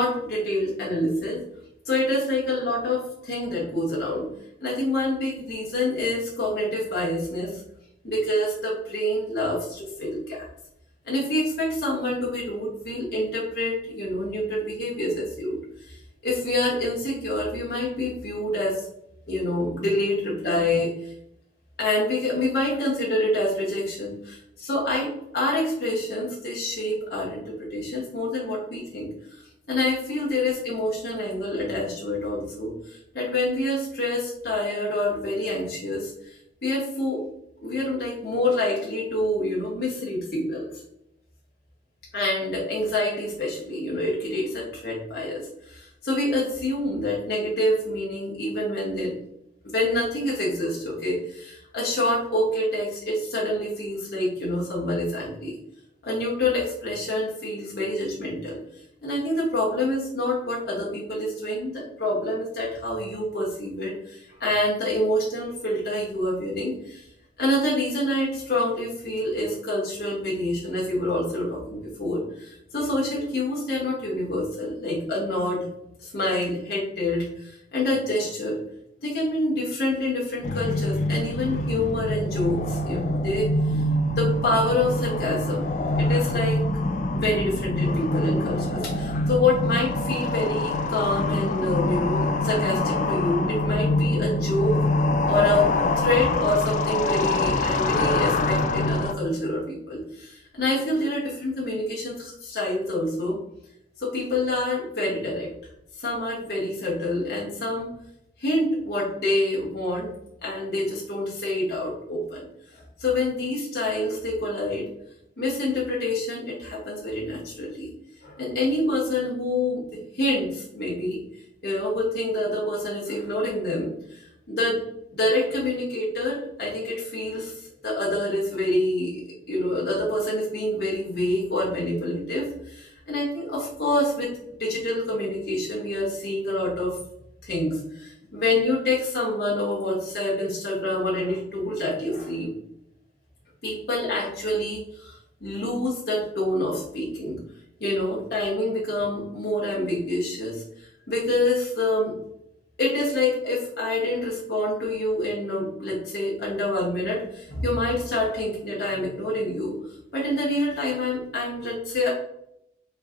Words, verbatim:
detailed analysis. So it is like a lot of thing that goes around. And I think one big reason is cognitive biasness because the brain loves to fill gaps. And if we expect someone to be rude, we'll interpret, you know, neutral behaviors as rude. If we are insecure, we might be viewed as, you know, delayed reply, and we, we might consider it as rejection. So I, our expressions, they shape our interpretations more than what we think. And I feel there is emotional angle attached to it also. That when we are stressed, tired, or very anxious, we are fo- we are like more likely to, you know, misread signals. And anxiety especially, you know, it creates a threat bias. So we assume that negative meaning even when they when nothing is exist, okay. A short okay text, it suddenly feels like, you know, someone is angry. A neutral expression feels very judgmental. And I think the problem is not what other people is doing, the problem is that how you perceive it and the emotional filter you are wearing. Another reason I strongly feel is cultural variation, as you were also talking before. So social cues, they are not universal, like a nod, smile, head tilt, and a gesture. They can mean differently in different cultures, and even humor and jokes. You know, they, the power of sarcasm, it is like very different in people and cultures. So what might feel very calm and uh, you know sarcastic to you, it might be a joke or a threat or something very angry aspect in other culture or people. And I feel there are different communication styles also. So people are very direct, some are very subtle, and some hint what they want and they just don't say it out open. So when these styles they collide, misinterpretation it happens very naturally. And any person who hints maybe, you know, would think the other person is ignoring them. The direct communicator, I think it feels the other is very, you know, the other person is being very vague or manipulative. And I think, of course, with digital communication, we are seeing a lot of things. When you text someone over WhatsApp, Instagram, or any tool that you see, people actually lose the tone of speaking. You know, timing become more ambiguous because um, it is like if I didn't respond to you in uh, let's say under one minute, you might start thinking that I am ignoring you. But in the real time, I'm, I'm let's say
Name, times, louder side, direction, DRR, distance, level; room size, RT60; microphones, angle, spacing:
voice 1, 0.0-1.4 1.8-4.3 4.6-7.6 8.0-10.4 11.0-18.8 19.3-21.1 21.8-29.4 29.7-37.2 37.6-40.7 42.1-49.1 49.6-55.6 56.0-58.6 59.0-67.1 67.4-75.7 76.0-78.6 79.0-83.8 84.2-85.7 86.0-86.6 87.1-94.9 95.2-103.4 104.0-105.5 106.0-108.0 108.4-110.1 110.4-112.4 112.7-114.9 115.4-117.9 118.2-124.8 125.1-129.2 129.5-134.3 134.6-137.0 137.4-142.5 143.6-147.4 147.8-152.1 152.8-159.8 160.1-162.1, left 1 dB, 60° left, -6 dB, 1.0 m, -27 dB
sound 1, 80.4-99.1, left 2 dB, 45° left, 0.3 m, -25 dB
5.5 x 2.8 x 2.5 m, 0.78 s
head